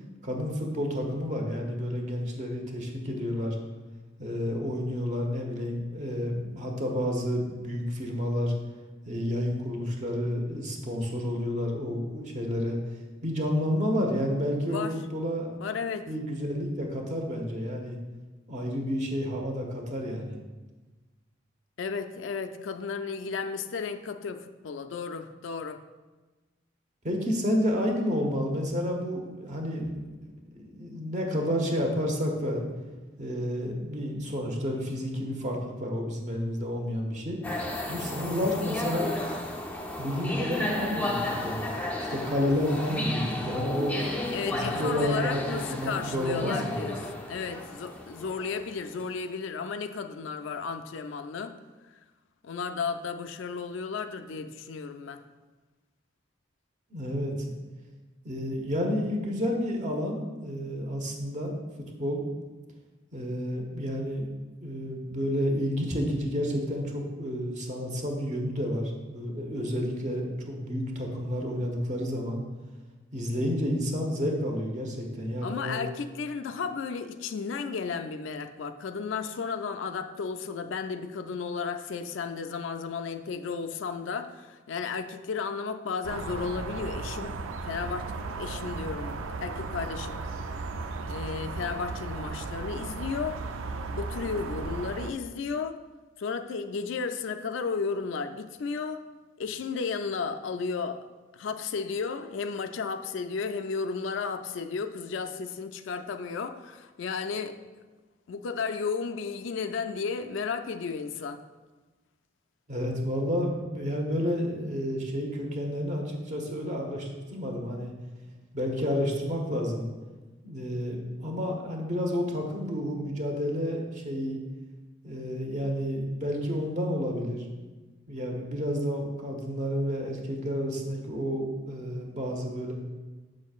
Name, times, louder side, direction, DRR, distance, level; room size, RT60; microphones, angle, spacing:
voice 1, 0.2-3.6 4.2-8.5 9.1-12.8 13.2-15.6 16.1-18.0 18.5-20.4 27.0-29.9 30.5-32.6 33.2-37.4 37.9-39.1 40.0-41.6 42.0-44.0 44.5-46.8 56.9-57.3 58.2-61.5 62.0-62.2 63.1-64.3 64.6-72.4 73.1-75.8 112.7-117.9 118.5-119.9 120.4-124.4 125.0-127.4 128.1-132.7, equal, 35° right, 1 dB, 0.9 m, -30 dB
voice 2, 15.6-16.1 21.8-25.8 44.3-47.0 47.3-51.5 52.4-55.2 75.4-87.4 87.7-90.2 90.5-90.6 91.1-93.4 94.0-95.8 96.2-99.0 99.4-101.0 101.3-107.6 108.3-111.4, left 5 dB, 70° left, 9 dB, 0.4 m, -33 dB
Inside a train staion with train coming and going, 37.4-49.0, left 1 dB, 5° left, 0.5 m, -33 dB
sound 1, 86.0-95.1, right 3 dB, 80° right, 0.4 m, -35 dB
7.3 x 6.3 x 2.4 m, 1.2 s
head